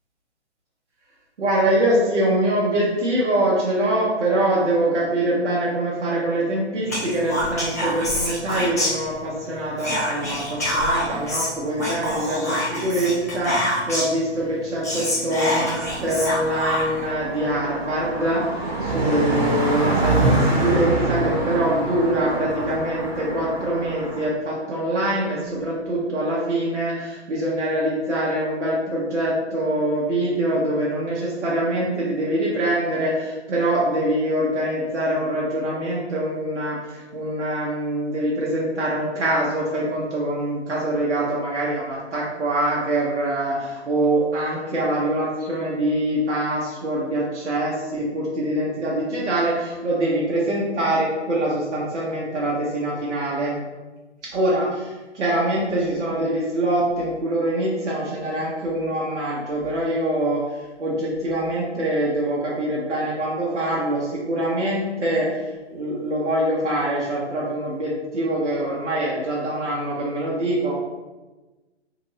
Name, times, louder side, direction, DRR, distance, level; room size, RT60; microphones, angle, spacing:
voice 1, 1.4-53.5 54.3-70.7, right 1 dB, 75° right, -6 dB, 0.9 m, -24 dB
Whispering, 6.9-9.4 9.8-14.2 14.6-14.7 14.8-17.1, equal, 15° left, 0.3 m, -26 dB
Car passing by, 15.7-24.3, right 2 dB, 40° right, 1.1 m, -25 dB
2.9 x 2.6 x 3.0 m, 1.2 s
figure-of-eight pair, 135°, 35 cm